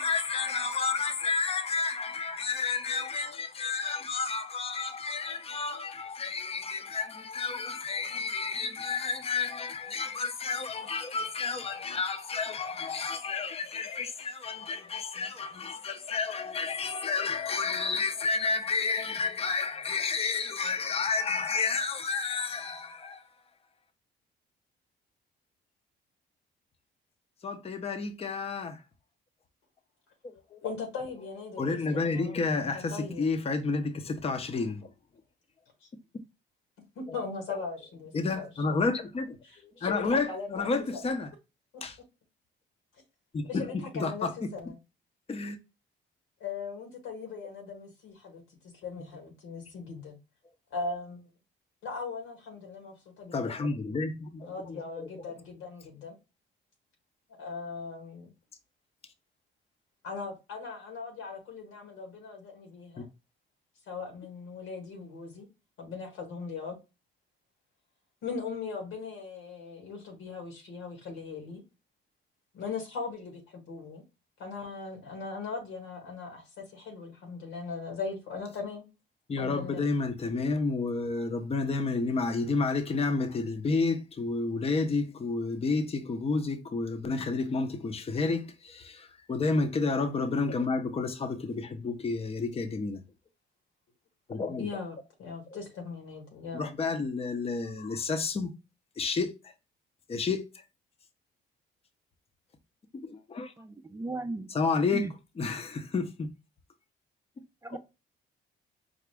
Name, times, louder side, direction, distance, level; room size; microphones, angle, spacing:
voice 1, 0.0-23.2 27.4-28.8 30.2-30.6 31.6-34.9 37.1-37.2 38.1-39.4 39.6-41.3 41.8-42.0 43.3-44.5 45.3-45.6 53.3-55.2 63.0-63.1 79.3-93.0 94.3-94.7 96.5-98.5 99.0-99.5 100.1-100.6 103.0-103.5 104.5-106.3 107.7-107.8, left 4 dB, 30° left, 0.6 m, -31 dB
voice 2, 30.6-31.6 31.9-33.3 36.8-38.5 39.4-40.6 40.9-41.0 43.4-44.7 46.4-48.4 48.7-50.2 50.7-51.3 51.8-53.6 54.4-56.2 57.4-58.3 60.0-63.1 63.9-65.5 65.8-66.8 68.2-71.6 72.5-74.0 74.4-78.9 79.4-79.8 94.6-96.7, left 4 dB, 90° left, 1.6 m, -39 dB
voice 3, 103.6-104.5 104.9-105.1 107.6-107.8, right 2 dB, 15° right, 0.4 m, -36 dB
4.9 x 2.1 x 3.4 m
cardioid pair, 90°, 20 cm